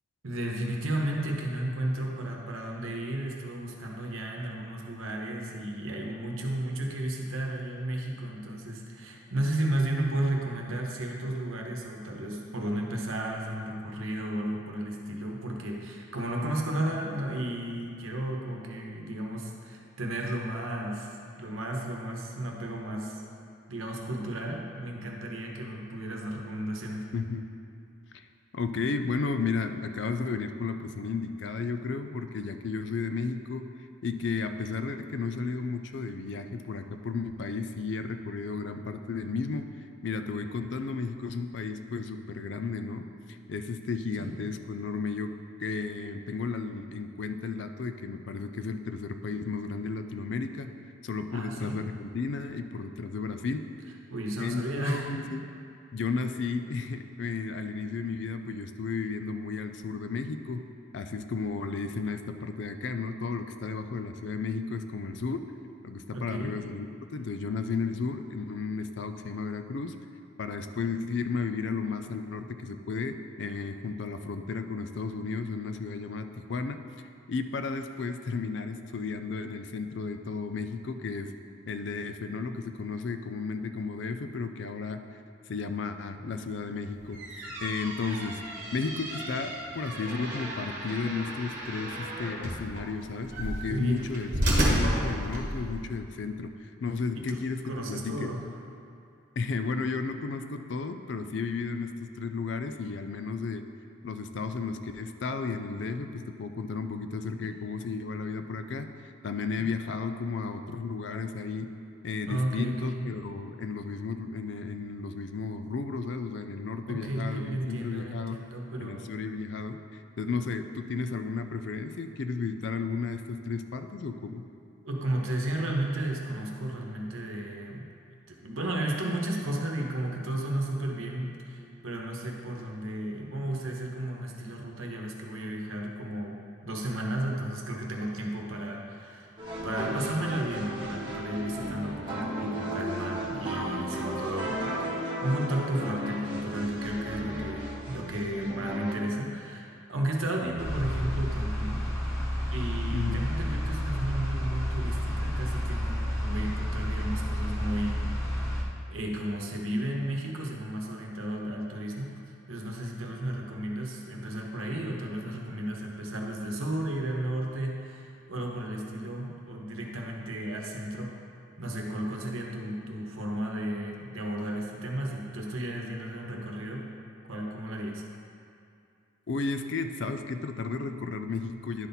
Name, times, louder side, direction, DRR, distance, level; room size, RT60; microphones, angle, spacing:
voice 1, 0.2-21.1 21.4-23.2 23.7-27.0 44.2-44.4 51.3-51.8 54.1-55.3 66.1-66.6 93.7-94.2 97.2-97.4 97.6-98.4 107.4-107.5 112.3-113.1 116.9-119.0 124.8-127.8 128.3-136.4 136.6-139.3 139.6-144.7 145.2-151.9 152.5-158.1 158.9-162.2 162.5-171.2 171.6-176.9 177.3-178.0, right 1 dB, 85° right, 0 dB, 1.0 m, -33 dB
voice 2, 27.1-27.4 28.1-28.3 28.5-33.7 34.0-45.3 45.6-50.7 51.0-53.7 54.4-55.5 55.9-60.6 60.9-65.4 65.8-70.0 70.4-76.8 77.3-81.3 81.7-85.0 85.5-87.2 87.6-88.4 88.7-98.4 99.4-103.6 104.0-111.7 112.0-118.4 118.8-124.4 152.9-153.2 179.3-181.9, left 4 dB, 60° left, 8 dB, 0.4 m, -33 dB
sound 1, 86.9-95.8, right 1 dB, 40° right, 1.4 m, -32 dB
sound 2, 139.4-148.9, equal, 20° right, 1.1 m, -34 dB
sound 3, 150.6-158.6, equal, 15° left, 0.8 m, -30 dB
10.5 x 4.1 x 4.0 m, 2.5 s
head